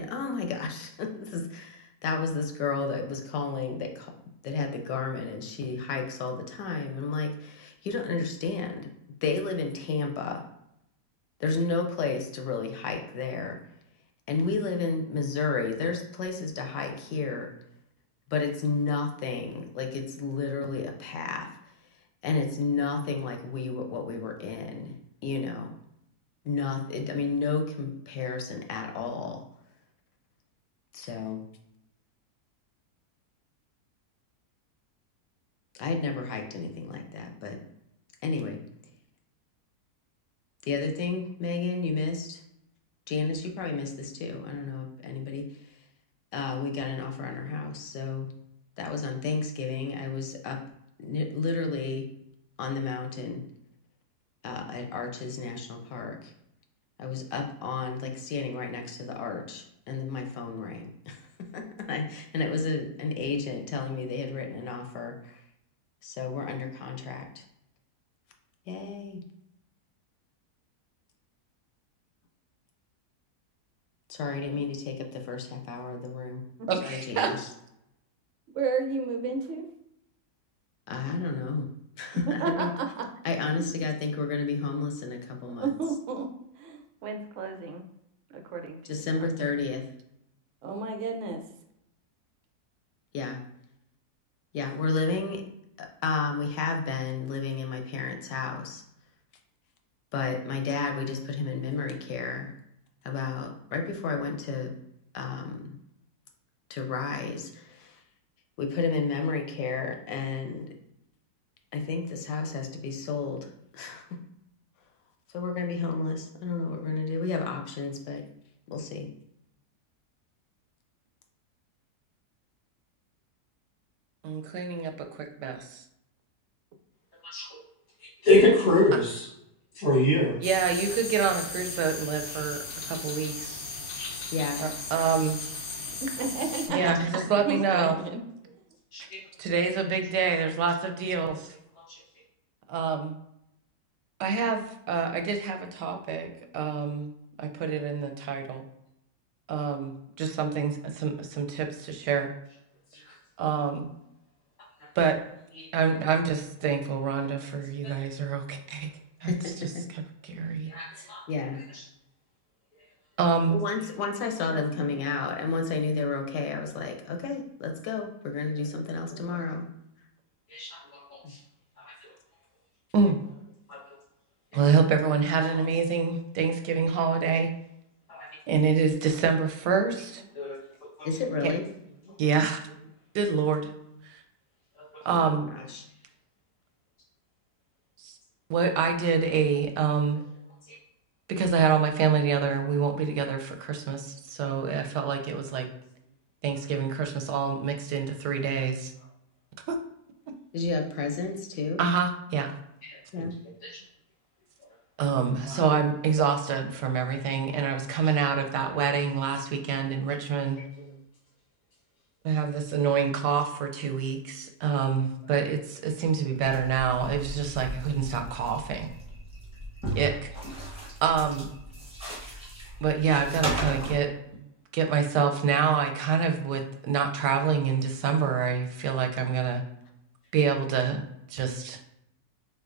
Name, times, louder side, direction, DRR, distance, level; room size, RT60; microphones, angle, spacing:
voice 1, 0.0-4.1 4.4-8.9 9.2-10.4 11.4-13.6 14.3-17.5 18.3-21.5 22.2-24.9 25.2-25.7 26.4-29.4 30.9-31.4 35.8-37.6 38.2-38.6 40.6-42.4 43.1-45.6 46.3-48.3 48.8-50.6 51.0-52.1 52.6-53.4 54.4-56.3 57.0-65.4 66.0-67.4 68.7-69.2 74.1-76.4 76.8-77.5 80.9-81.7 82.0-82.7 83.2-85.7 88.9-89.8 93.1-93.4 94.5-95.4 95.8-98.8 100.1-102.5 103.0-104.7 105.1-105.8 106.7-108.0 108.6-110.7 111.7-113.5 113.7-114.1 115.3-118.2 118.7-119.1 134.3-134.7 136.7-137.3 159.2-159.9 161.3-161.6 163.5-169.7 171.2-171.3 181.0-181.7 185.1-185.8 200.5-201.8 203.1-203.4, left 4 dB, 90° left, 3 dB, 1.3 m, -31 dB
voice 2, 76.7-77.3 124.2-125.8 128.9-129.0 130.4-133.6 134.6-135.4 136.7-138.0 139.4-141.5 142.7-143.2 144.2-147.1 147.4-148.6 149.5-152.3 153.4-153.9 155.0-155.2 155.7-158.9 159.2-159.3 159.6-160.7 160.9-161.1 163.2-163.6 172.9-173.2 174.5-177.5 178.5-180.2 181.4-181.5 182.2-182.6 183.1-183.7 184.1-184.2 185.1-185.5 188.0-188.2 188.5-190.2 191.3-195.7 196.4-198.9 199.7-199.8 201.8-202.6 203.2-203.3 205.0-210.6 212.2-218.9 220.0-220.3 221.0-221.5 222.8-224.1 224.7-229.6 230.3-231.8, right 6 dB, 90° right, 5 dB, 1.2 m, -27 dB
voice 3, 78.6-79.7 82.4-83.1 85.5-86.3 86.6-87.9 88.3-88.8 90.6-91.4 136.0-136.9 137.5-138.2, right 4 dB, 65° right, 5 dB, 0.7 m, -32 dB
voice 4, 128.2-129.3 129.8-130.3 138.9-139.2 141.8-141.9 155.6-155.7 157.8-157.9 160.7-161.2 161.7-161.8 170.5-171.4 171.8-171.9 173.7-173.8 178.1-178.3 180.3-180.6 203.6-203.7 205.5-205.6 208.5-208.6 223.1-223.2, left 2 dB, 75° left, -8 dB, 1.9 m, -25 dB
sound 1, 130.4-136.7, left 3 dB, 55° left, 0.6 m, -37 dB
sound 2, 216.4-224.0, right 1 dB, 5° right, 0.6 m, -36 dB
6.3 x 2.4 x 2.5 m, 0.78 s
omnidirectional pair, 1.8 m